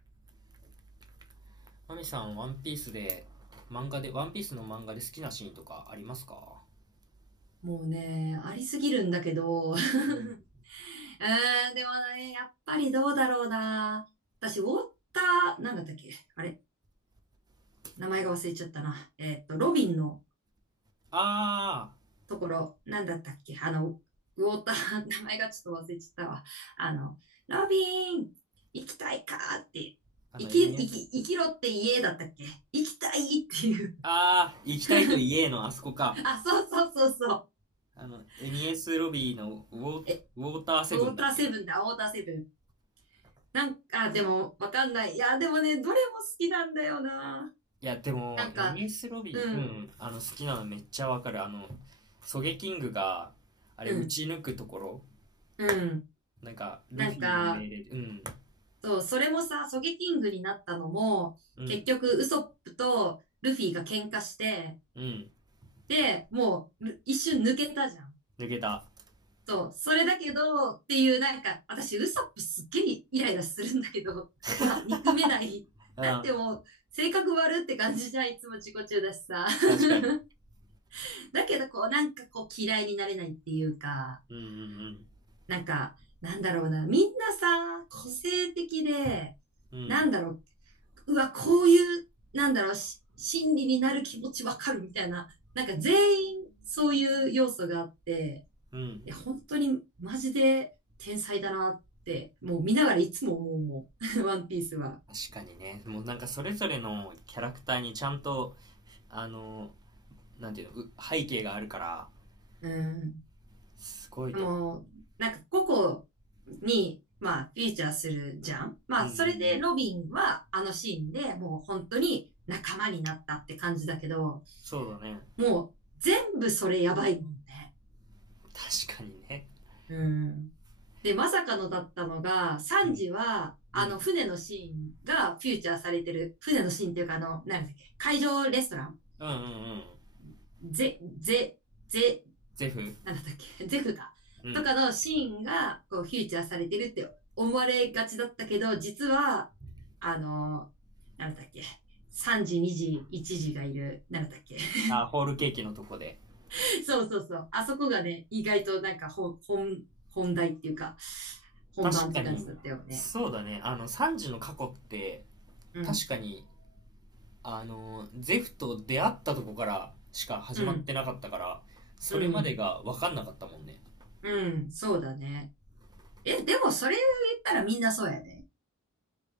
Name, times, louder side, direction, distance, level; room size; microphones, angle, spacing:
voice 1, 1.9-3.3 3.5-6.6 17.8-17.9 18.2-18.3 21.1-21.9 30.3-30.9 34.0-36.2 38.0-40.1 40.4-41.2 47.8-53.4 53.8-55.1 55.7-55.8 56.4-58.4 61.6-61.8 65.0-65.3 65.6-65.7 68.4-68.8 74.4-75.3 76.0-76.3 79.7-80.1 84.3-85.0 89.0-89.2 89.7-90.0 98.7-99.2 105.1-109.7 110.4-112.1 113.8-114.6 119.0-119.6 124.6-125.3 128.5-129.9 131.0-131.1 132.8-133.0 133.7-134.0 139.2-140.0 142.6-143.0 144.4-144.7 149.6-149.7 154.9-156.2 161.8-162.5 162.9-165.2 165.8-166.5 167.4-173.8, right 2 dB, 20° right, 0.6 m, -34 dB
voice 2, 7.6-10.4 10.7-14.0 14.4-14.9 15.1-16.5 18.0-20.2 22.3-23.9 24.4-27.1 27.5-28.3 28.7-29.9 30.4-33.9 34.9-35.2 36.2-37.4 38.3-38.7 40.1-40.2 40.9-42.4 43.5-47.5 48.4-48.8 49.3-49.7 53.8-54.1 55.6-56.0 57.0-57.6 58.8-61.3 61.7-62.5 62.8-63.2 63.4-64.7 65.9-68.1 69.5-74.2 74.6-75.6 76.0-76.6 76.9-80.2 80.9-84.2 84.4-84.8 85.5-85.9 86.2-89.3 89.9-90.3 91.1-92.0 92.3-95.2 95.5-98.4 99.1-100.7 101.0-101.8 102.1-105.0 112.6-113.2 114.3-116.0 116.5-116.9 117.2-122.2 122.5-124.6 125.4-125.7 126.0-127.7 129.9-130.5 131.0-138.9 140.2-140.3 140.6-141.5 141.9-142.2 143.1-144.1 144.5-149.5 150.0-150.6 151.2-151.7 152.1-155.0 156.5-159.8 160.2-161.4 161.8-162.4 162.6-163.1 165.7-166.0 170.6-170.8 172.1-172.5 174.2-175.5 176.2-178.4, right 2 dB, 65° right, 0.9 m, -30 dB
4.9 x 2.1 x 3.3 m
head